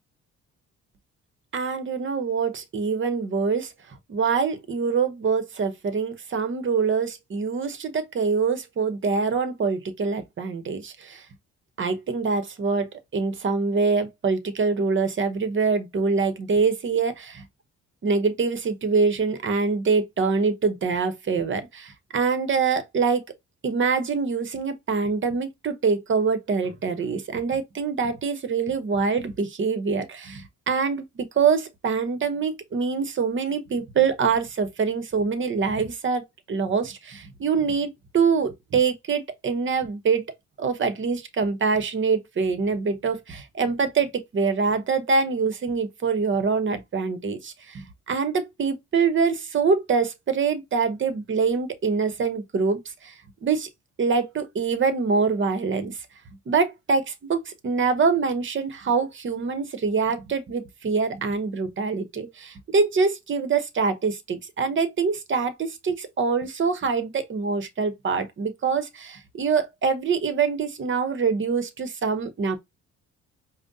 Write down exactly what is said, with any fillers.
And you know what's even worse? While Europe was suffering, some rulers used the chaos for their own political advantage. I think that's what, in some way, political rulers everywhere do. Like they see a negative situation and they turn it to their favor. And uh, like imagine using a pandemic to take over territories, and I think that is really wild behavior. And because pandemic means so many people are suffering, so many lives are lost, you need to take it in a bit of at least compassionate way, in a bit of empathetic way, rather than using it for your own advantage. And the people were so desperate that they blamed innocent groups, which led to even more violence. But textbooks never mention how humans reacted with fear and brutality. They just give the statistics, and I think statistics also hide the emotional part, because you every event is now reduced to some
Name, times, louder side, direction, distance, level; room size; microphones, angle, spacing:
voice 1, 1.5-3.7 4.1-11.2 11.8-17.4 18.0-23.2 23.6-36.2 36.5-40.2 40.6-53.1 53.4-53.7 54.0-56.0 56.5-72.6, right 5 dB, 40° right, 0.9 m, -25 dB
5.0 x 2.1 x 2.7 m
cardioid pair, 90°, 30 cm